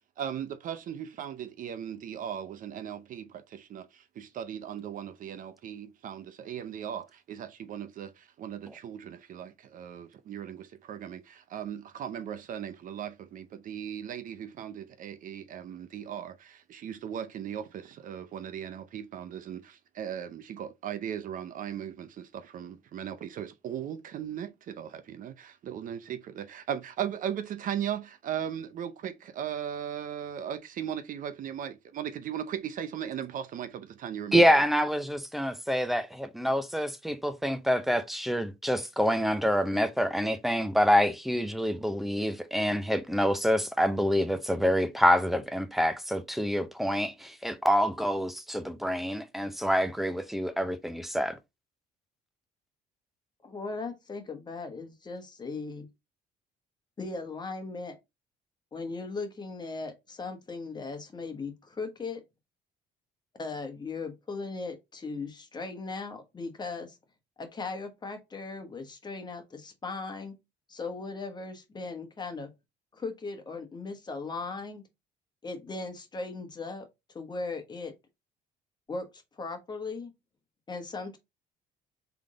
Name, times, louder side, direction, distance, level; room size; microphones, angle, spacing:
voice 1, 0.0-34.4, right 9 dB, 55° right, 0.6 m, -38 dB
voice 2, 34.3-51.4, equal, ahead, 0.6 m, -26 dB
voice 3, 53.4-55.9 57.0-58.0 58.7-62.2 63.4-67.0 67.4-70.3 70.7-72.5 72.9-74.8 75.4-76.9 77.1-77.9 78.9-80.1 80.7-81.2, left 3 dB, 25° left, 1.3 m, -38 dB
3.6 x 3.5 x 3.8 m
cardioid pair, 110°, 17 cm